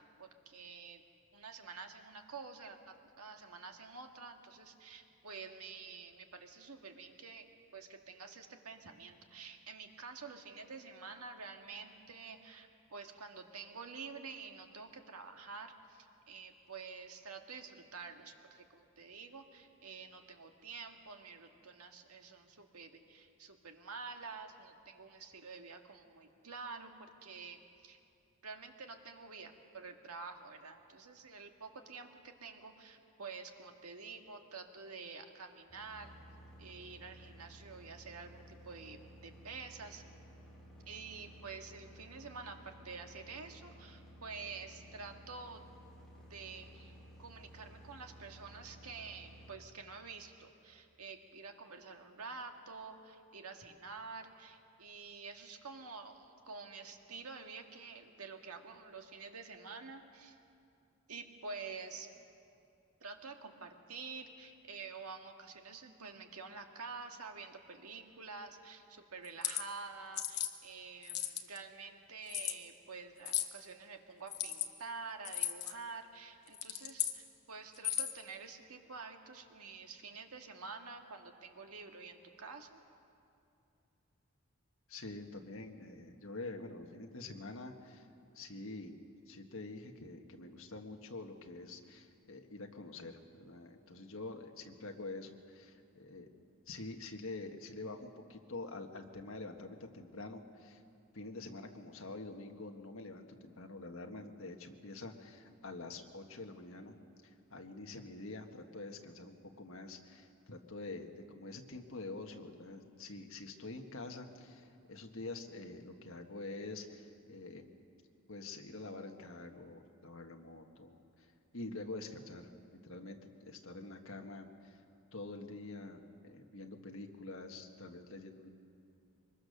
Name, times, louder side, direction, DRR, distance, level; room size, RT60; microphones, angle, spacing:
voice 1, 0.2-1.0 1.3-28.0 28.4-36.1 36.6-40.0 40.9-45.6 46.2-60.4 61.1-62.1 63.0-82.8, right 4 dB, 90° right, 4 dB, 1.7 m, -49 dB
sound 1, 35.7-49.5, equal, ahead, 4.3 m, -56 dB
sound 2, 69.2-69.6 70.2-70.5 71.0-71.6 72.3-72.6 73.2-73.5 74.3-74.7 75.2-75.7 76.5-77.2 77.7-78.2, left 11 dB, 50° left, 1.1 m, -36 dB
voice 2, 84.9-88.1 88.3-89.0 89.3-96.3 96.7-100.8 101.1-107.0 107.2-117.7 118.3-121.3 121.5-122.5 122.8-123.2 123.4-124.8 125.1-128.5, left 2 dB, 70° left, 3 dB, 1.5 m, -46 dB
24.0 x 21.5 x 6.6 m, 2.6 s
head